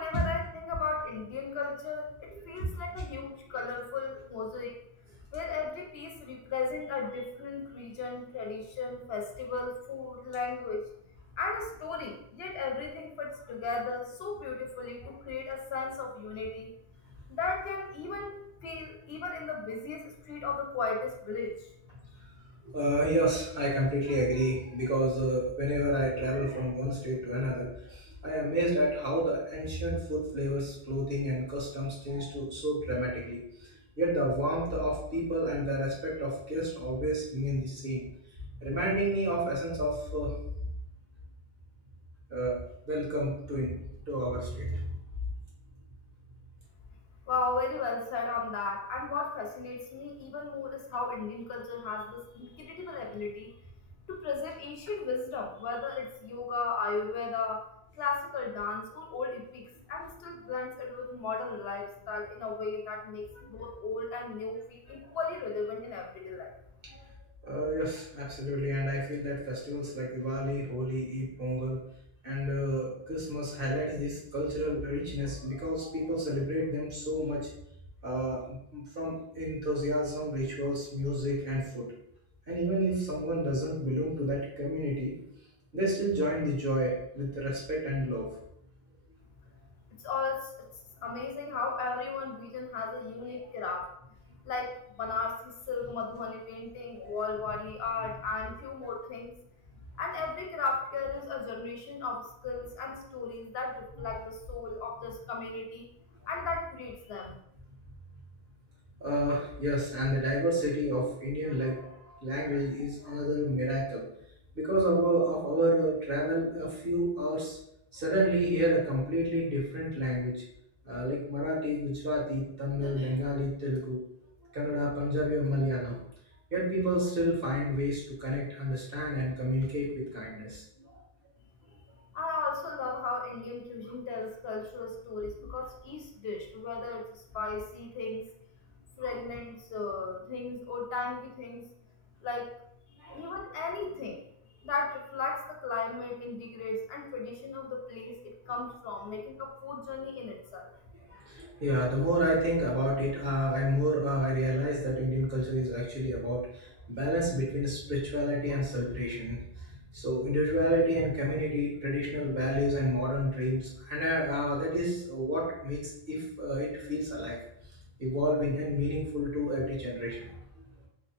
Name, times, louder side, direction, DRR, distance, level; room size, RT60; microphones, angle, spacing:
voice 1, 0.0-4.8 5.3-10.9 11.4-16.7 17.3-18.4 18.6-21.7 47.3-53.5 54.1-57.7 57.9-59.6 59.9-66.5 90.0-90.7 91.0-93.9 94.4-99.3 100.0-105.9 106.3-107.3 132.1-138.2 139.0-141.6 142.2-142.5 143.1-144.2 144.6-150.7, left 4 dB, 75° left, 1 dB, 0.8 m, -35 dB
voice 2, 22.7-33.4 34.0-38.0 38.6-40.3 42.3-42.6 42.9-43.7 44.1-44.9 63.4-63.5 67.4-71.8 72.2-77.4 78.0-81.9 82.5-85.1 85.7-88.3 97.0-97.1 109.0-111.9 112.2-114.0 114.5-117.6 117.9-120.4 120.8-124.0 124.5-126.0 126.5-130.6 135.4-135.5 139.1-139.2 143.0-143.2 151.1-159.4 159.9-167.4 168.0-170.3, equal, 60° right, -5 dB, 1.2 m, -30 dB
2.8 x 2.1 x 2.7 m, 0.74 s
omnidirectional pair, 1.1 m